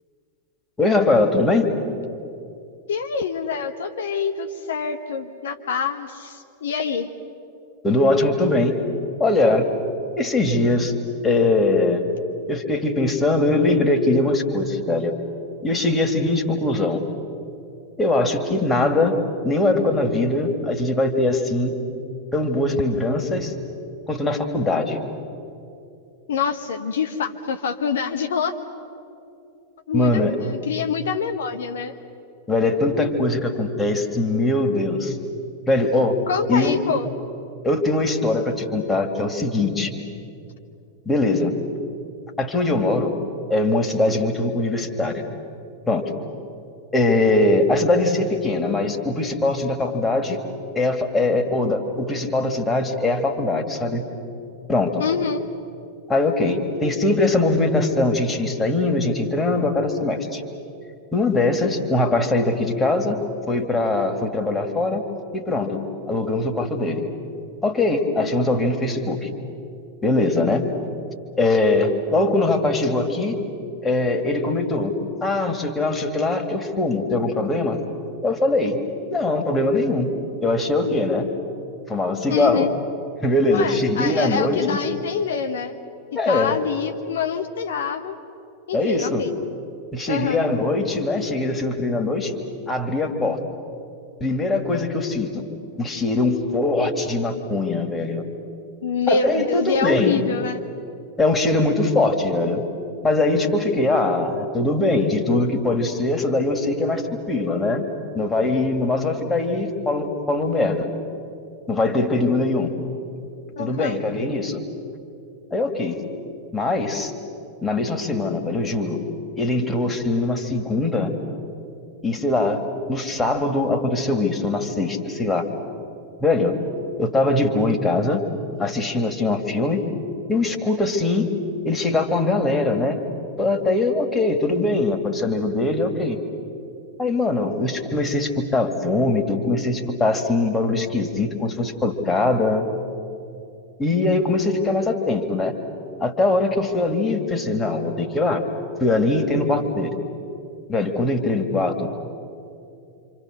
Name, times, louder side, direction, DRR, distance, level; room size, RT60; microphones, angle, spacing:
voice 1, 0.8-1.7 7.8-8.8 9.2-9.7 10.2-10.9 11.2-12.0 12.5-15.1 15.6-17.0 18.0-19.2 19.4-21.7 22.3-23.5 24.1-25.0 29.9-30.4 32.5-35.2 35.7-36.2 36.5-36.8 37.6-39.9 41.1-41.5 42.4-43.1 43.5-45.2 45.9-46.1 46.9-50.4 50.7-54.0 54.7-55.0 56.1-60.4 61.1-63.2 63.5-65.0 65.3-65.8 66.1-67.0 67.6-69.3 70.0-70.6 71.4-73.4 73.8-74.9 75.2-77.8 78.2-78.8 79.1-80.1 80.4-81.3 81.9-82.7 83.2-84.8 86.2-86.6 88.7-89.3 89.9-92.3 92.7-93.4 94.2-95.4 95.8-98.2 99.1-100.2 101.2-102.6 103.0-107.8 108.1-110.9 111.7-112.7 113.6-114.6 115.5-116.0 116.5-117.1 117.6-119.0 119.4-121.1 122.0-122.6 122.9-125.5 126.2-126.5 127.0-128.2 128.6-129.8 130.3-131.3 131.6-133.0 133.4-136.2 137.0-142.7 143.8-145.5 146.0-148.4 148.8-150.0 150.7-151.9, left 2 dB, 15° left, 4 dB, 2.6 m, -21 dB
voice 2, 2.9-7.1 26.3-28.5 29.9-31.9 36.3-37.1 55.0-55.4 82.3-82.7 83.5-85.7 86.3-88.2 88.7-89.3 90.1-90.5 98.8-100.6 113.6-114.0, left 6 dB, 60° left, 7 dB, 1.1 m, -26 dB
27.5 x 27.0 x 6.7 m, 2.6 s
figure-of-eight pair, 90°, 0 cm